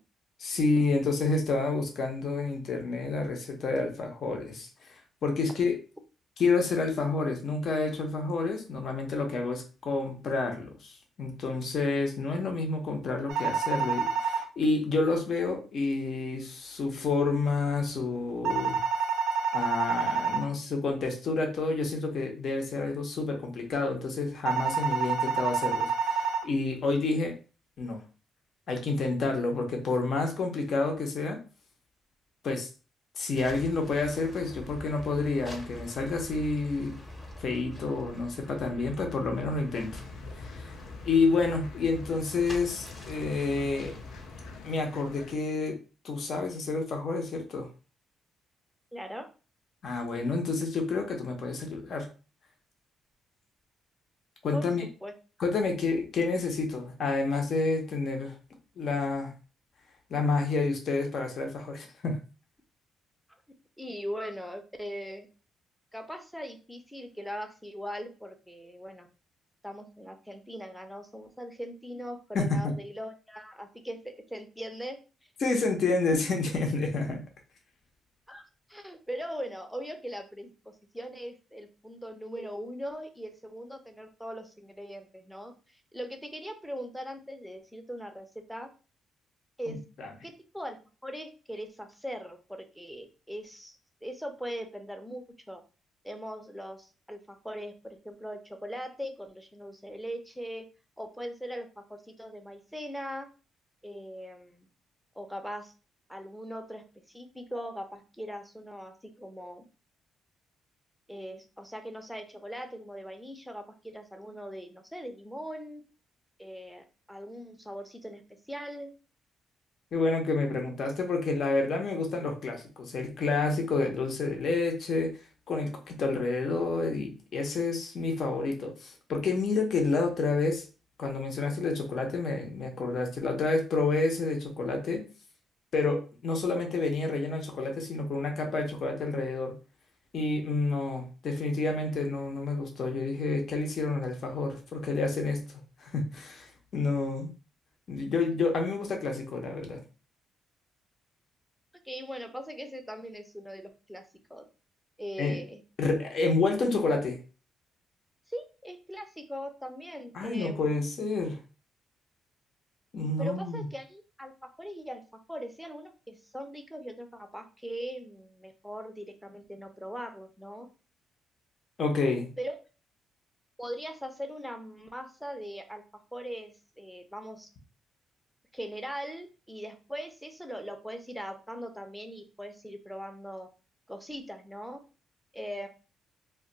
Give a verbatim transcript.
Sí, entonces estaba buscando en internet la receta de alfajores, porque es que quiero hacer alfajores, nunca he hecho alfajores, normalmente lo que hago es comprarlos, entonces no es lo mismo comprarlo que hacerlo, y, y yo los veo y su forma, su, ah, no sé, su contextura, todo, yo siento que debe ser algo súper complicado, entonces jamás en mi vida he intentado hacerlos. Y hoy dije, no, hay que intentarlo, porque por más complicado que sea, pues si alguien lo puede hacer, pues yo por qué no podría, aunque me salga así feíto o no sepa tan bien, pues por lo menos lo intento. Y bueno, y entonces eh, me acordé que tú sabes hacer alfajores, ¿cierto? Claro. Ah, bueno, entonces yo creo que tú me puedes ayudar. Por Cuéntame, supuesto. cuéntame qué, qué necesito, además de tener la, la magia de ustedes para hacer alfajores. Y bueno, eh, capaz sea difícil que lo hagas igual porque, bueno, estamos en Argentina, acá no somos argentinos, coronados de gloria, así que se, se entiende. Sí, se entiende, se entiende. Pero bueno, obvio que la predisposición es el punto número uno y el segundo, tener todos los ingredientes, ¿no? Lo que te quería preguntar antes de decirte una receta es, ¿qué Contame. tipo de alfajores querés hacer? Porque es, eso puede depender mucho. Tenemos los alfajores, por ejemplo, de chocolate con relleno dulce de leche, o pueden ser alfajorcitos de maicena, eh, o capaz algún otro específico, capaz quieras uno así como, eh, o sea que no sea de chocolate, como de vainilla, capaz quieras alguno de, no sé, de limón, eh, algún saborcito en especial. Qué bueno que me preguntaste porque la verdad me gustan los clásicos. El clásico del dulce de leche con el coquito alrededor y ese es mi favorito. Porque mira que la otra vez, cuando mencionaste el de chocolate, me, me acordaste. La otra vez probé ese de chocolate, pero no solamente venía relleno de chocolate, sino con una capa de chocolate alrededor. Y no, definitivamente no, no me gustó. Yo dije, ¿qué le hicieron al alfajor? ¿Por qué le hacen esto? No. Yo, yo, a mí me gusta clásico, la verdad. Ok, bueno, pasa que ese también es uno de los clásicos. Eh, Eh, re- envuelto en chocolate. sí, es clásico también. Ay, no eh, puede ser. pero No. pasa que hay alfajores y alfajores, ¿sí? Algunos que son ricos y otros capaz que mejor directamente no probarlos, ¿no? Ok. Pero podrías hacer una masa de alfajores, eh, vamos, general, y después eso lo, lo puedes ir adaptando también y puedes ir probando cositas, ¿no? Eh,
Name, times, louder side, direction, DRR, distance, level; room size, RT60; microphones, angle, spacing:
voice 1, 0.4-4.7 5.2-5.8 6.4-18.8 19.5-27.3 27.8-28.0 28.7-31.4 32.4-32.7 33.2-36.9 37.4-40.0 40.4-40.7 41.0-44.0 44.6-45.8 46.0-47.7 49.8-52.1 54.4-54.9 55.4-58.3 58.8-59.3 60.1-62.2 72.3-72.7 75.4-77.2 119.9-125.2 125.5-130.7 131.0-135.0 135.7-139.5 140.1-145.4 145.8-147.3 147.9-149.8 155.2-155.4 155.8-157.2 160.1-161.4 162.9-163.7 171.8-172.3, left 3 dB, 55° left, 3 dB, 0.7 m, -29 dB
sound 1, 13.3-14.4 18.4-20.4 24.5-26.4, right 5 dB, 75° right, 0.4 m, -28 dB
sound 2, 33.3-44.6, left 1 dB, 30° left, 0.8 m, -45 dB
sound 3, 39.8-45.4, left 5 dB, 85° left, 0.4 m, -47 dB
voice 2, 48.9-49.3 54.5-55.1 63.8-65.3 65.9-69.1 69.6-75.0 78.3-88.7 89.6-89.8 90.2-95.6 96.0-100.7 101.0-103.3 103.8-104.7 105.1-105.7 106.1-109.6 111.1-115.8 116.4-118.2 118.5-118.9 151.8-154.0 154.3-154.4 155.0-155.6 158.3-160.7 163.2-165.0 165.3-170.7 172.4-172.6 173.6-177.5 178.5-183.5 183.9-184.8 185.3-185.7, equal, ahead, 5 dB, 0.6 m, -40 dB
2.2 x 2.2 x 3.8 m, 0.35 s
cardioid pair, 90°, 0 cm